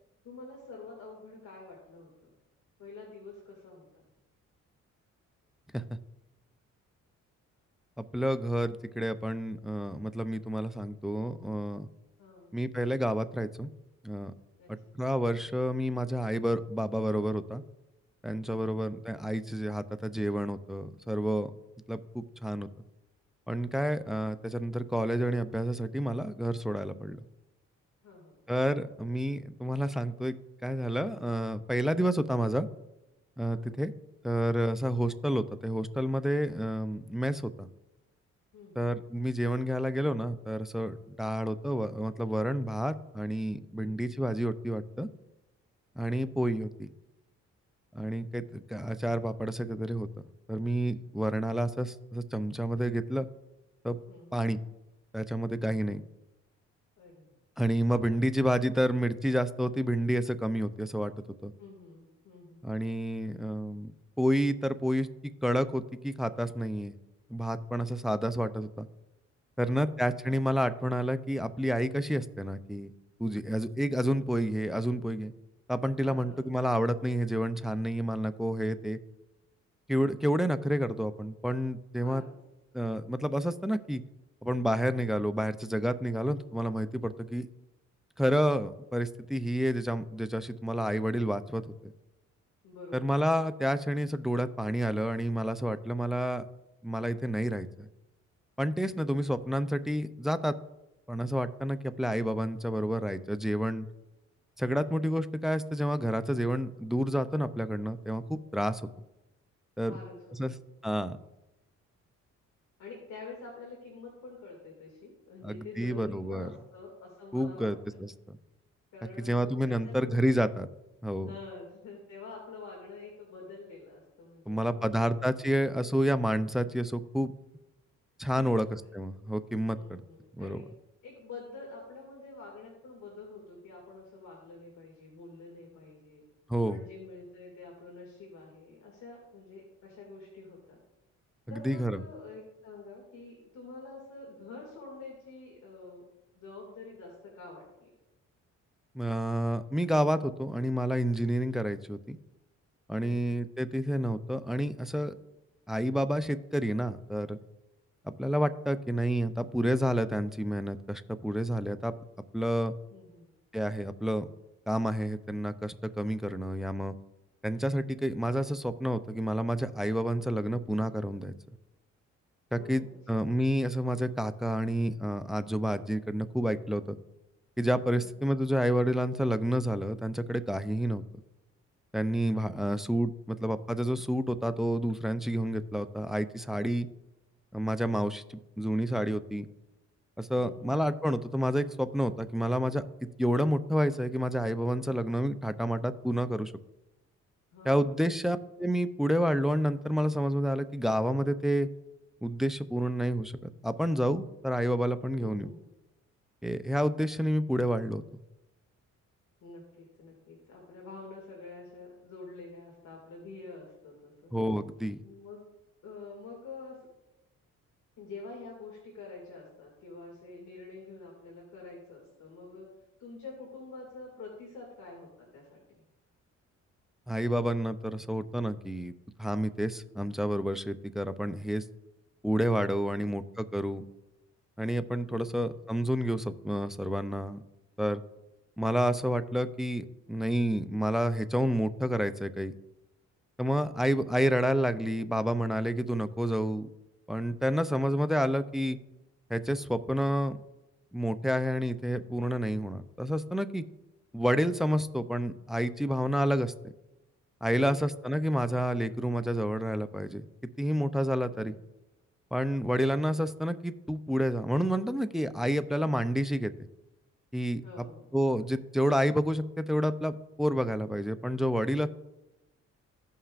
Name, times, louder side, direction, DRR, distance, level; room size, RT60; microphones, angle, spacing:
voice 1, 0.2-2.3 2.8-4.0 12.2-12.6 14.6-14.9 28.0-28.4 33.5-33.8 38.5-38.9 43.8-44.2 46.0-46.2 54.1-54.4 55.7-55.9 57.0-57.3 61.6-62.7 69.6-69.9 76.0-76.6 82.0-82.3 92.6-93.2 109.9-110.5 112.8-118.0 118.9-120.4 121.2-125.6 126.5-126.8 128.4-128.9 129.7-130.7 131.0-136.2 136.6-140.8 141.5-146.0 146.3-147.9 153.0-153.4 162.9-163.3 172.5-173.3 177.9-178.3 190.3-190.8 197.5-197.9 205.2-205.6 209.4-214.3 215.0-215.5 215.8-216.8 218.0-222.7 223.0-225.6 235.1-235.6 244.1-244.3 257.5-257.8 261.2-261.5 267.6-268.1, left 3 dB, 65° left, -2 dB, 2.4 m, -47 dB
voice 2, 8.0-11.9 12.5-13.7 14.0-14.3 14.7-17.6 18.2-21.5 21.9-22.7 23.5-27.2 28.5-30.4 30.6-32.7 33.4-33.9 34.2-37.7 38.8-45.1 46.0-46.7 47.9-50.1 50.5-53.3 53.8-54.0 54.3-54.6 55.1-56.0 57.6-61.1 61.4-61.5 62.6-63.9 64.2-65.1 65.4-66.9 67.3-68.9 69.6-72.9 73.2-75.3 75.7-79.0 79.9-82.2 82.7-84.0 84.4-87.5 88.2-91.9 92.9-96.4 96.8-97.9 98.6-100.6 101.1-103.9 104.6-108.8 109.8-110.0 110.4-110.5 110.8-111.2 115.4-116.5 117.3-118.1 119.3-120.7 121.0-121.3 124.5-127.3 128.2-128.7 128.9-130.0 130.4-130.6 136.5-136.8 141.5-142.0 148.9-152.2 152.9-155.1 155.7-157.4 158.0-161.9 162.3-162.7 163.5-164.3 164.7-167.0 167.4-171.3 172.5-177.0 177.6-181.0 181.9-186.9 187.5-189.5 190.2-192.8 193.2-196.5 197.7-201.7 202.2-205.5 206.4-208.2 214.3-215.0 227.1-228.9 229.2-231.6 232.2-233.8 234.6-237.4 237.8-238.0 238.6-242.5 243.4-246.7 247.1-248.8 249.3-250.4 250.9-253.6 254.1-256.5 257.4-260.2 260.6-261.6 262.3-266.5 267.3-267.9 268.1-271.9, equal, ahead, 11 dB, 0.4 m, -29 dB
15.5 x 5.5 x 2.5 m, 0.96 s
cardioid pair, 90°, 30 cm